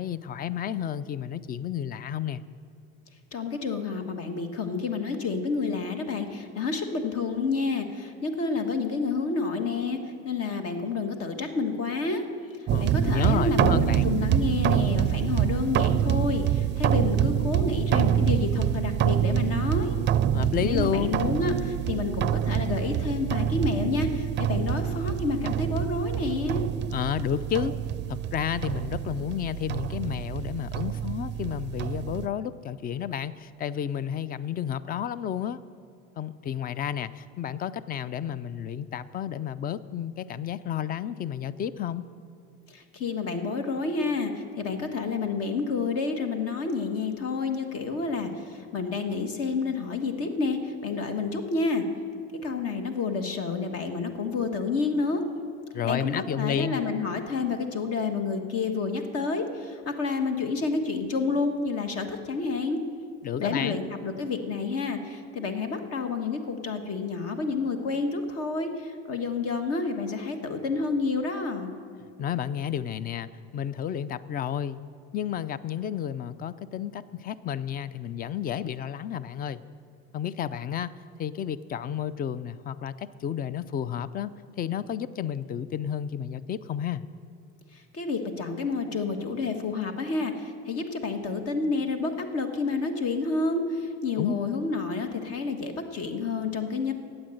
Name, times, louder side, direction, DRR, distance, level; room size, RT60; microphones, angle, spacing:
voice 1, 0.0-2.4 12.7-14.1 20.3-21.2 26.9-27.8 28.1-35.6 36.2-42.1 55.7-56.8 63.2-63.8 72.2-74.8 75.1-79.6 80.1-80.9 81.2-84.3 84.6-87.0 94.2-94.3, left 9 dB, 30° left, 17 dB, 0.4 m, -31 dB
voice 2, 3.3-12.2 12.8-13.7 14.0-20.0 20.6-26.6 42.7-51.8 52.4-55.2 55.8-62.8 63.4-71.7 87.7-96.9, left 4 dB, 55° left, 6 dB, 1.5 m, -29 dB
sound 1, 12.7-32.3, right 10 dB, 40° right, 0.4 m, -26 dB
13.0 x 8.8 x 7.8 m, 2.2 s
cardioid pair, 120°, 29 cm